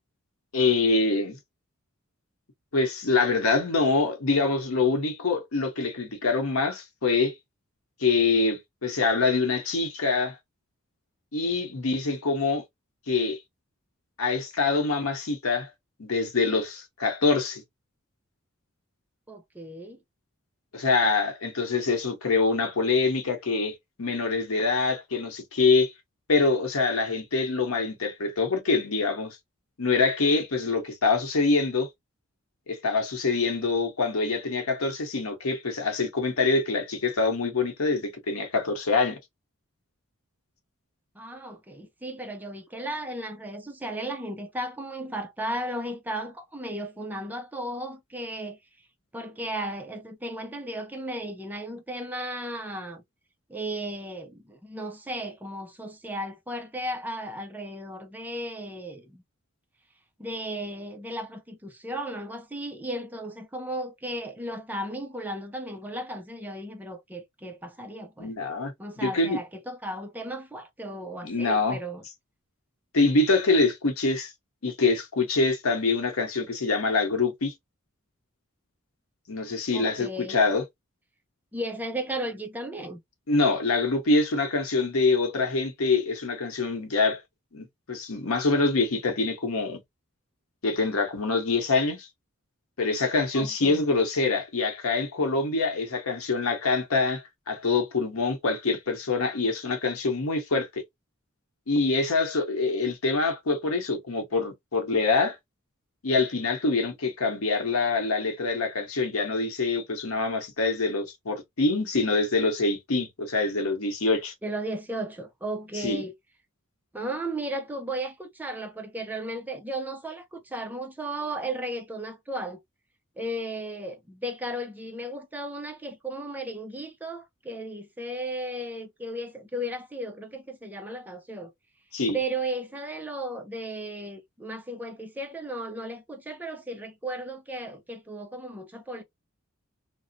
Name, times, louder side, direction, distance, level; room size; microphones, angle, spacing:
voice 1, 0.5-1.4 2.7-7.3 8.0-10.4 11.3-12.6 13.1-13.4 14.2-15.7 16.0-17.6 20.7-25.9 26.3-29.4 29.8-31.9 32.7-39.2 68.2-68.7 69.0-69.4 71.2-71.8 72.9-74.3 74.6-77.5 79.3-80.6 83.3-87.2 87.5-89.8 90.6-92.1 92.8-100.8 101.7-105.4 106.0-114.3 115.8-116.0 131.9-132.2, left 3 dB, 90° left, 0.9 m, -25 dB
voice 2, 19.3-20.0 41.2-48.6 49.1-53.0 53.5-59.2 60.2-68.3 68.8-72.0 79.7-80.4 81.5-83.0 93.3-93.8 114.4-116.1 116.9-122.6 123.2-131.5 132.1-139.0, right 1 dB, 10° right, 0.4 m, -35 dB
2.9 x 2.0 x 2.6 m
head